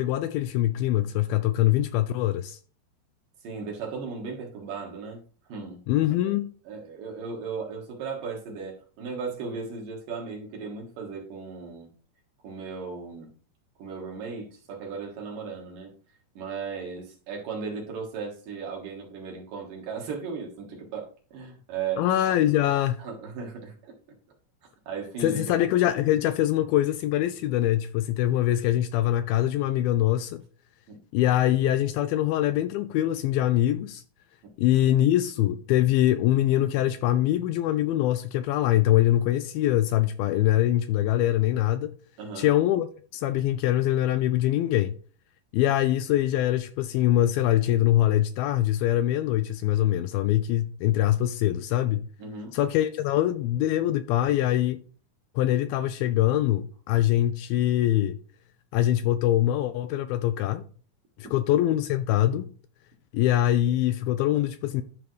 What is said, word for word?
igual daquele filme Clímax, vai ficar tocando vinte e quatro horas? Sim, deixar todo mundo bem perturbado, né? Hum. Uhum. É, eu, eu, eu, eu super apoio essa ideia. Um negócio que eu vi esses dias que eu amei, que eu queria muito fazer com com meu com meu roommate, só que agora ele tá namorando, né? Mas é quando ele trouxesse alguém no primeiro encontro em casa, você viu isso no TikTok? É. Ai, já. Aí Você você finge. sabia que, eu já, que a gente já fez uma coisa assim parecida, né? Tipo assim, teve uma vez que a gente tava na casa de uma amiga nossa, e aí a gente tava tendo um rolê bem tranquilo, assim, de amigos. E nisso teve um menino que era, tipo, amigo de um amigo nosso que ia pra lá. Então ele não conhecia, sabe? Tipo, ele não era íntimo da galera, nem nada. Tinha Aham. um ou outro que sabe quem que era, mas ele não era amigo de ninguém. E aí isso aí já era, tipo assim, uma, sei lá, ele tinha ido no rolê de tarde, isso aí era meia-noite, assim, mais ou menos. Tava meio que, entre aspas, cedo, sabe? Uhum. Só que aí a gente já tava bêbado e pá, e aí, quando ele tava chegando, a gente, a gente botou uma ópera pra tocar. Ficou todo mundo sentado. E aí ficou todo mundo, tipo assim.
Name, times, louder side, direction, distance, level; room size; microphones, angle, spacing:
voice 1, 0.0-2.6 5.9-6.5 22.0-23.0 25.2-30.4 31.1-34.0 34.6-41.9 42.4-42.9 43.1-44.9 45.5-52.1 52.5-54.8 55.4-58.2 58.7-60.6 61.2-62.5 63.1-64.8, left 13 dB, 80° left, 2.2 m, -23 dB
voice 2, 3.4-5.2 5.5-5.8 6.7-11.9 12.4-13.3 13.8-15.9 16.4-22.1 22.6-22.7 23.0-23.9 24.9-25.5 30.9-31.0 42.2-42.5 52.2-52.5 64.3-64.4, right 5 dB, 65° right, 2.9 m, -36 dB
12.5 x 5.3 x 3.2 m
omnidirectional pair, 4.6 m